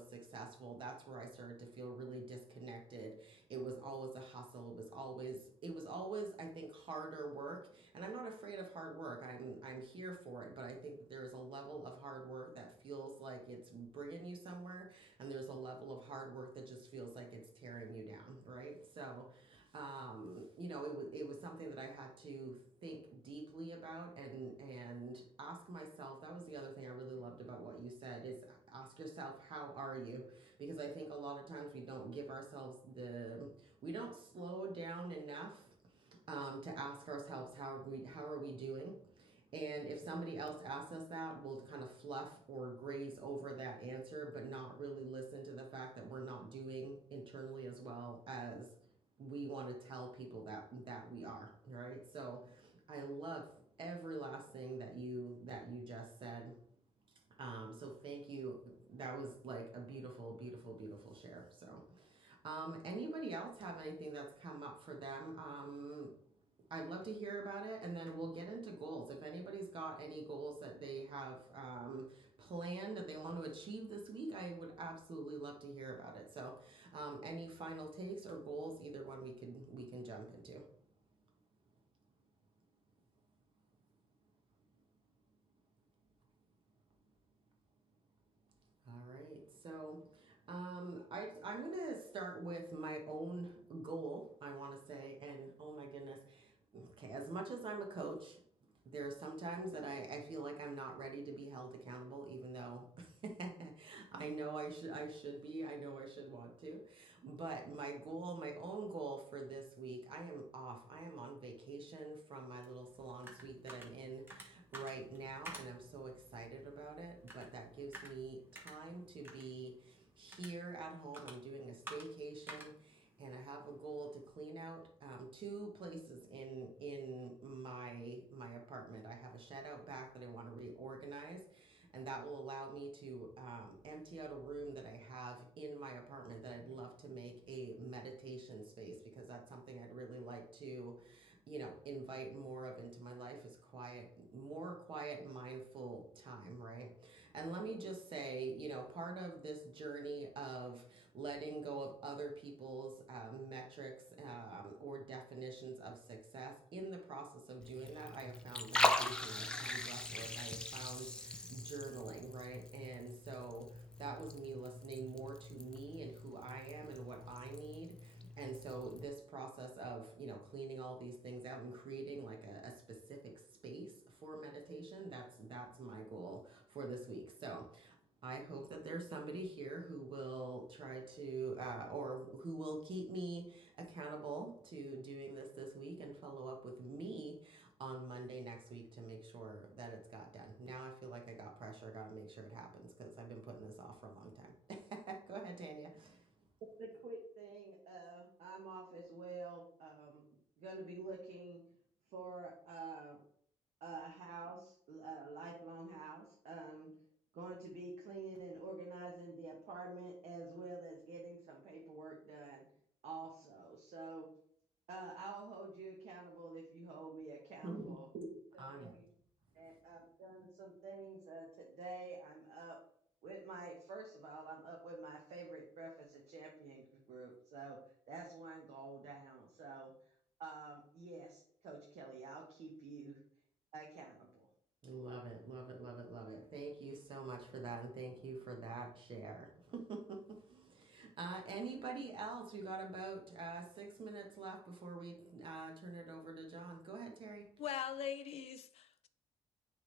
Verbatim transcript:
successful, that's where I started to feel really disconnected. It was always a hustle. It was always, it was always, I think, harder work. And I'm not afraid of hard work. I'm, I'm here for it. But I think there's a level of hard work that feels like it's bringing you somewhere. And there's a level of hard work that just feels like it's tearing you down, right? So, um, you know, it was, it was something that I had to think deeply about and, and ask myself. That was the other thing I really loved about what you said, is ask yourself, how are you? Because I think a lot of times we don't give ourselves the, we don't slow down enough um, to ask ourselves, how are we, how are we doing? And if somebody else asks us that, we'll kind of fluff or graze over that answer, but not really listen to the fact that we're not doing internally as well as we want to tell people that that we are, right? So I love every last thing that you that you just said. Um, so thank you. That was like a beautiful, beautiful, beautiful share. So um, anybody else have anything that's come up for them? Um, I'd love to hear about it, and then we'll get into goals. If anybody's got any goals that they have um, planned that they want to achieve this week, I would absolutely love to hear about it. So um, any final takes or goals, either one we can, we can jump into. All right, so um, I, I'm going to start with my own goal, I want to say, and oh my goodness. Okay, as much as I'm a coach, there are some times that I, I feel like I'm not ready to be held accountable, even though I know I should I should be, I know I should want to. But my goal, my own goal for this week, I am off. I am on vacation from my little salon suite that I'm in right now, and I'm so excited about it. But that gives me time to be here at home. I'm doing a staycation. And I have a goal to clean out um, two places in in my my apartment. I have a shed out back that I want to reorganize, and that will allow me to um, empty out a room that I have in my apartment that I'd love to make a meditation space, because that's something I'd really like to, you know, invite more of into my life, is quiet, more quiet, mindful time, right? And let me just say, you know, part of this journey of letting go of other people's um, metrics um, or definitions of success, in the process of doing that, I have found meditation, I have found journaling, right? And so that was me listening more to me and who I am and what I need. And so this process of, you know, cleaning all these things out and creating like a, a specific space for meditation, that's that's my goal for this week. So I hope that there's somebody here who will try to, uh, or who will keep me accountable to doing this this week and follow up with me on Monday next week to make sure that it's got done. Now I feel like I got pressure. I got to make sure it happens, because I've been putting this off for a long time. Go ahead, Tanya. The quick thing, uh, I'm off as well. Um, going to be looking for uh, a house, a lifelong house. Um, going to be cleaning and organizing the apartment, as well as getting some paperwork done also. So uh, I'll hold you accountable if you hold me accountable. And I've done some things uh, today. I'm up with my, first of all, I'm up with my favorite Breakfast of Champions group. So that's one goal down. So um, yes, Coach Kelly, I'll keep you accountable. Love it, love it, love it, love it. Thank you so much for that, and thank you for that share. uh, anybody else? We've got about uh, six minutes left before we uh, turn it over to John. Go ahead, Terry. Well, ladies,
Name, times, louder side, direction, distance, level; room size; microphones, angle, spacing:
voice 1, 0.0-48.7 49.2-56.6 57.1-66.2 66.6-80.7 88.8-98.4 98.8-196.3 217.6-218.0 218.6-219.1 234.8-247.5, right 3 dB, 50° right, 1.4 m, -46 dB
sound 1, 112.6-124.3, right 1 dB, 20° right, 1.3 m, -55 dB
Liquid, 157.6-169.0, left 1 dB, 10° left, 0.5 m, -41 dB
voice 2, 196.8-201.6 202.1-203.2 203.8-206.9 207.3-212.6 213.0-214.3 214.9-218.3 218.5-219.1 219.5-222.8 223.2-227.8 228.1-229.9 230.4-233.2 233.7-234.5, right 3 dB, 85° right, 1.3 m, -49 dB
voice 3, 247.6-249.1, left 9 dB, 65° left, 0.6 m, -42 dB
9.5 x 3.6 x 3.3 m
cardioid pair, 145°, 11 cm